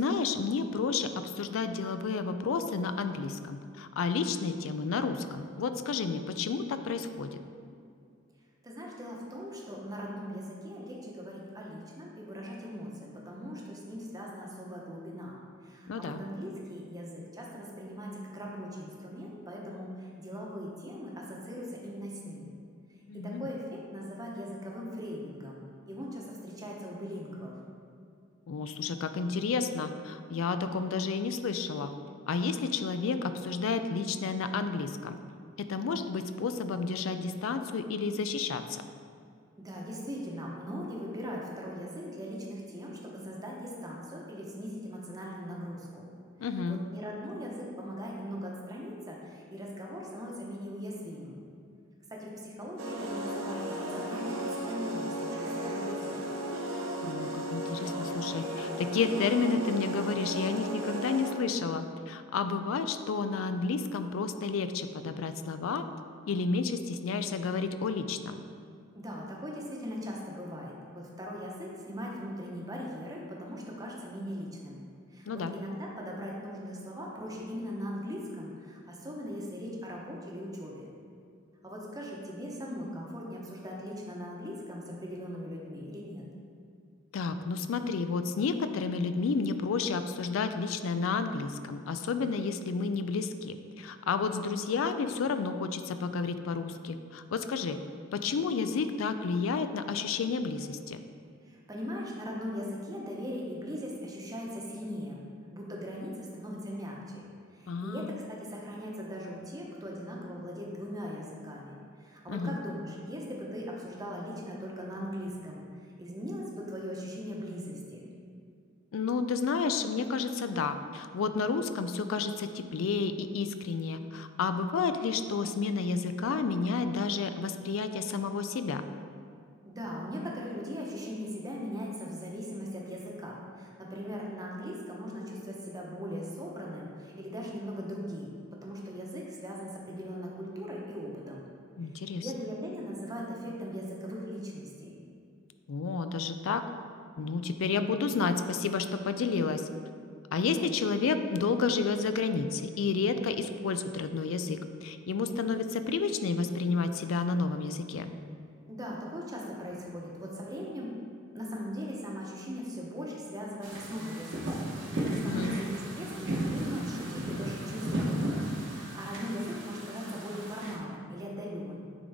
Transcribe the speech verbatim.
Знаешь, мне проще обсуждать деловые вопросы на английском, а личные темы на русском. Вот скажи мне, почему так происходит? Ты знаешь, дело в том, что на родном языке легче говорить о личном и выражать эмоции, потому что с ним связана особая глубина. Ну А да. вот английский язык часто воспринимается как рабочий инструмент, поэтому деловые темы ассоциируются именно с ним. И такой Мгм. эффект называют языковым фреймингом, и он часто встречается у билингвов. О, слушай, как интересно. Я о таком даже и не слышала. А если человек обсуждает личное на английском, это может быть способом держать дистанцию или защищаться? Да, действительно, многие выбирают второй язык для личных тем, чтобы создать дистанцию или снизить эмоциональную нагрузку. Вот Мгм. неродной язык помогает немного отстраниться, и разговор становится менее уязвимым. Кстати, в психологии это называют эмоциональной отстраненностью чужого языка. О, как интересно, слушай. Такие термины ты мне говоришь, я о них никогда не слышала. А бывает, что на английском просто легче подобрать слова или меньше стесняешься говорить о личном? Да, такое действительно часто бывает. Вот второй язык снимает внутренние барьеры, потому что кажется менее личным. Ну Вот да. иногда подобрать нужные слова проще именно на английском, особенно если речь о работе или учебе. А вот скажи, тебе самой комфортнее обсуждать лично на английском с определенными людьми или нет? Так, ну смотри, вот с некоторыми людьми мне проще обсуждать личное на английском, особенно если мы не близки. А вот с друзьями все равно хочется поговорить по-русски. Вот скажи, почему язык так влияет на ощущение близости? Понимаешь, на родном языке доверие и близость ощущаются сильнее, будто границы становятся мягче. И это, А, кстати, сохраняется даже у тех, кто одинаково владеет двумя языками. А вот как мгм. думаешь, если бы ты обсуждала лично только на английском, изменилось бы твое ощущение близости? Ну, ты знаешь, мне кажется, да. Вот на русском все кажется теплее и искреннее. А бывает ли, что смена языка меняет даже восприятие самого себя? Да, у некоторых людей ощущение себя меняется в зависимости от языка. Например, на английском можно чувствовать себя более собранным или даже немного другим, потому что язык связан с определенной культурой и опытом. И это Интересно. явление называют эффектом языковых личностей. О, даже так? Ну, теперь я буду знать. Спасибо, что поделилась. А если человек долго живет за границей и редко использует родной язык, ему становится привычнее воспринимать себя на новом языке? Да, такое часто происходит. Вот со временем на самом деле самоощущение все больше связывается с новым языком. Это становится естественным, и трудно шутить и даже чувствовать. А родной язык может казаться более формальным или отдаленным.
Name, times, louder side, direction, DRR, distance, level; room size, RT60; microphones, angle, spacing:
voice 1, 0.0-7.3 15.9-16.2 23.1-23.5 28.5-31.9 32.3-35.2 35.6-38.8 46.4-46.8 57.0-65.9 66.3-68.4 75.3-75.5 87.1-97.8 98.1-101.0 107.7-108.2 112.3-112.5 118.9-128.8 141.8-142.3 145.7-146.6 147.2-149.7 150.3-158.1 165.3-165.6, left 5 dB, 90° left, 10 dB, 0.4 m, -31 dB
voice 2, 8.6-15.4 15.6-22.5 23.1-27.5 39.6-46.1 46.7-51.4 52.1-54.4 54.6-56.2 68.9-74.8 75.1-80.9 81.6-86.2 101.5-105.2 105.5-107.2 107.5-111.7 112.0-115.6 116.0-118.0 129.7-138.3 138.6-141.5 142.2-144.9 158.7-160.9 161.3-164.7 165.0-171.8, equal, 20° right, -2 dB, 0.9 m, -39 dB
sound 1, 52.8-61.5, right 1 dB, 85° right, 0.8 m, -35 dB
sound 2, 163.6-170.8, right 1 dB, 65° right, 1.1 m, -35 dB
9.6 x 3.9 x 3.5 m, 2.3 s
head